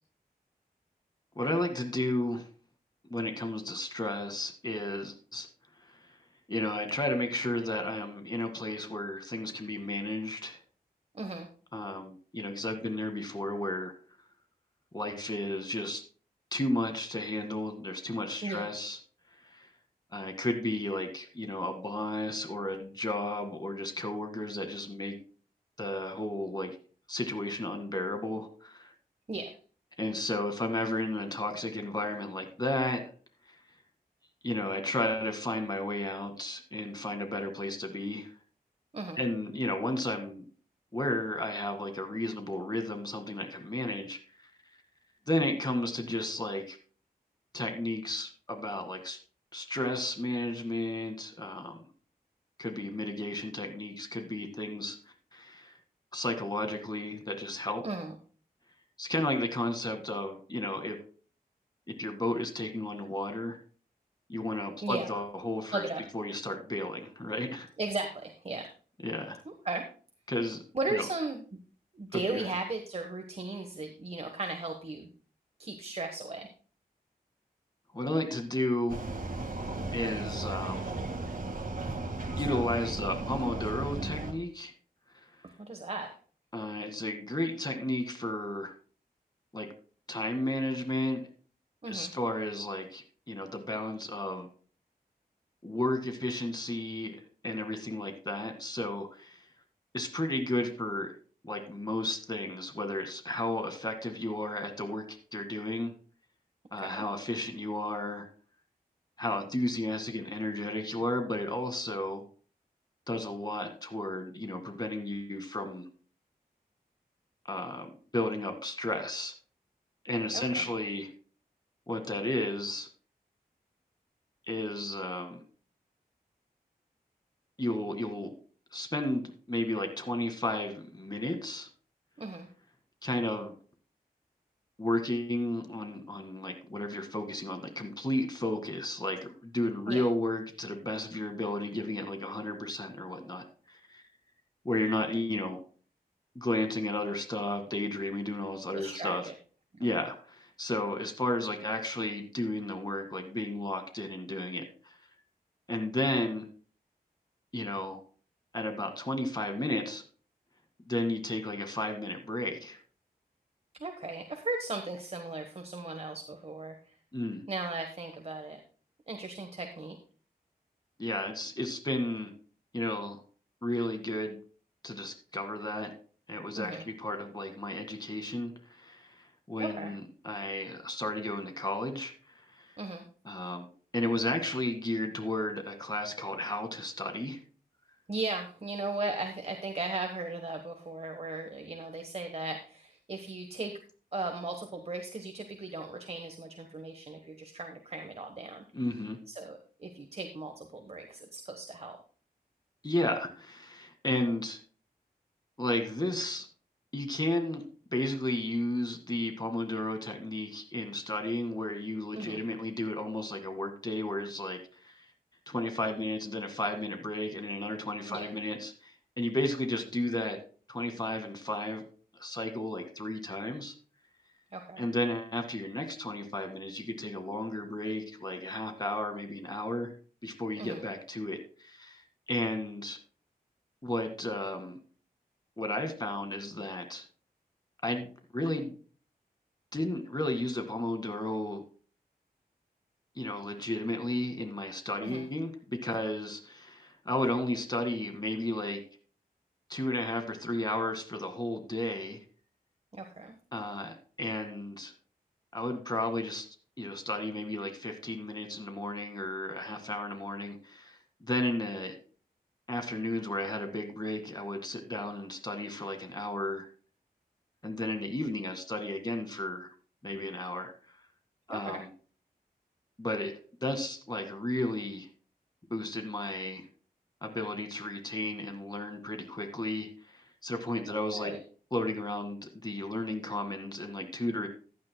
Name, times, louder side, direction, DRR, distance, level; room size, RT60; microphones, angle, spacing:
voice 1, 1.4-2.5 3.1-5.5 5.8-6.2 6.5-10.6 11.7-13.9 14.9-16.0 16.5-19.0 19.3-19.7 20.1-25.2 25.8-26.8 27.1-28.9 30.0-33.0 33.5-33.6 34.4-38.3 39.2-40.4 40.9-44.5 45.3-46.8 47.5-49.2 49.5-51.9 52.6-55.0 55.3-55.8 56.1-57.8 59.0-61.0 62.0-63.6 64.3-67.7 69.0-69.4 70.3-70.6 70.9-71.1 72.1-72.5 77.9-79.0 79.9-80.9 82.4-84.7 85.2-85.5 86.5-88.7 89.5-89.7 90.1-91.3 91.9-94.5 95.6-99.5 99.9-101.2 101.4-105.9 106.7-108.3 109.2-112.2 113.1-115.9 117.5-119.3 120.0-121.1 121.9-122.9 124.5-125.4 127.6-128.3 128.7-131.7 133.0-133.5 134.8-144.1 144.7-145.6 146.4-149.3 149.8-155.0 155.7-156.5 157.5-158.0 158.5-160.0 160.9-162.8 167.1-167.4 171.0-172.3 172.7-173.2 173.6-174.4 174.8-175.9 176.3-182.8 183.3-183.7 183.9-187.4 198.7-199.2 202.8-204.6 205.6-206.5 206.9-207.7 207.9-215.1 215.5-220.4 220.7-221.8 222.1-223.7 224.8-229.9 230.2-233.0 233.8-234.8 235.6-237.0 237.8-238.1 238.3-238.7 239.7-241.6 243.2-248.8 249.7-252.2 253.5-254.9 255.5-256.5 256.8-262.0 262.7-266.7 267.6-269.7 270.0-271.0 271.5-271.9 273.0-275.1 275.7-276.6 277.2-281.4 281.7-284.5, left 1 dB, 25° left, 6 dB, 1.9 m, -33 dB
voice 2, 11.1-11.5 18.4-18.7 29.3-29.6 38.9-39.2 57.8-58.2 64.8-65.1 65.7-66.0 67.8-68.7 69.4-69.9 70.7-71.4 71.9-75.1 75.6-76.5 85.6-86.1 91.8-92.1 106.8-107.0 120.3-120.6 132.2-132.5 139.9-140.0 148.7-149.3 149.8-149.9 163.8-166.9 167.5-168.6 169.1-170.0 176.5-176.8 179.6-179.9 182.8-183.0 188.1-193.8 194.1-198.6 199.3-202.0 212.1-212.4 218.1-218.3 224.5-224.8 230.6-230.8 245.0-245.3 252.9-253.3 271.5-271.8 280.8-281.4, right 2 dB, 40° right, 5 dB, 1.2 m, -37 dB
Vehicle, 78.9-84.3, right 2 dB, 60° right, 1.8 m, -35 dB
15.0 x 10.5 x 2.2 m, 0.41 s
wide cardioid pair, 85°, 16 cm